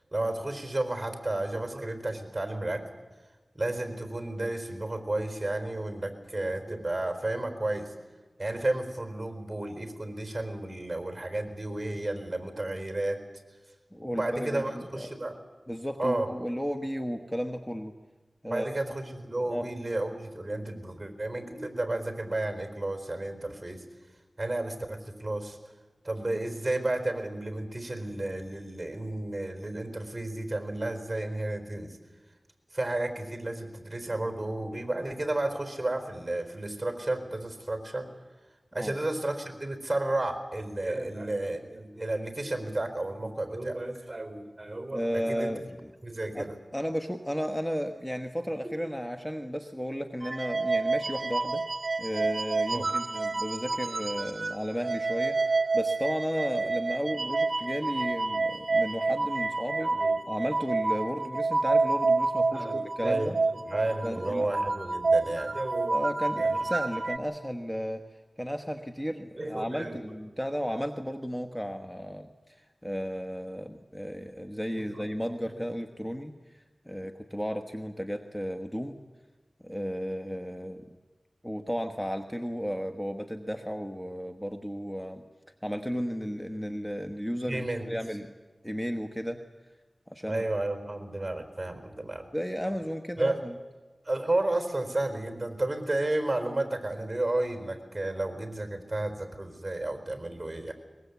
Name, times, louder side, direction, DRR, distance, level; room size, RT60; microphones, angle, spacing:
voice 1, 0.1-2.8 3.5-7.9 8.4-13.2 14.1-15.3 16.0-16.3 18.5-23.8 24.4-25.6 26.0-32.0 32.7-38.1 38.7-45.5 46.0-46.6 52.7-52.9 56.6-56.7 59.8-60.1 62.5-66.0 66.4-66.7 69.3-70.0 74.8-75.1 75.4-75.6 87.3-87.9 90.3-92.2 92.8-93.4 94.0-100.7, right 2 dB, 25° right, 6 dB, 4.3 m, -32 dB
voice 2, 13.9-15.1 15.7-17.9 18.4-18.8 19.5-19.7 38.8-39.0 44.9-45.9 46.3-46.5 46.7-51.6 52.0-59.9 60.3-63.4 64.0-64.5 65.9-68.0 68.4-72.6 72.8-79.0 79.6-80.9 81.4-85.2 85.6-88.3 88.6-89.4 90.1-90.5 92.3-93.6, equal, 10° left, 6 dB, 1.2 m, -34 dB
sound 1, 50.2-54.5 54.8-67.2, right 3 dB, 65° right, 1.0 m, -28 dB
22.5 x 21.0 x 8.3 m, 1.3 s
wide cardioid pair, 50°, 0 cm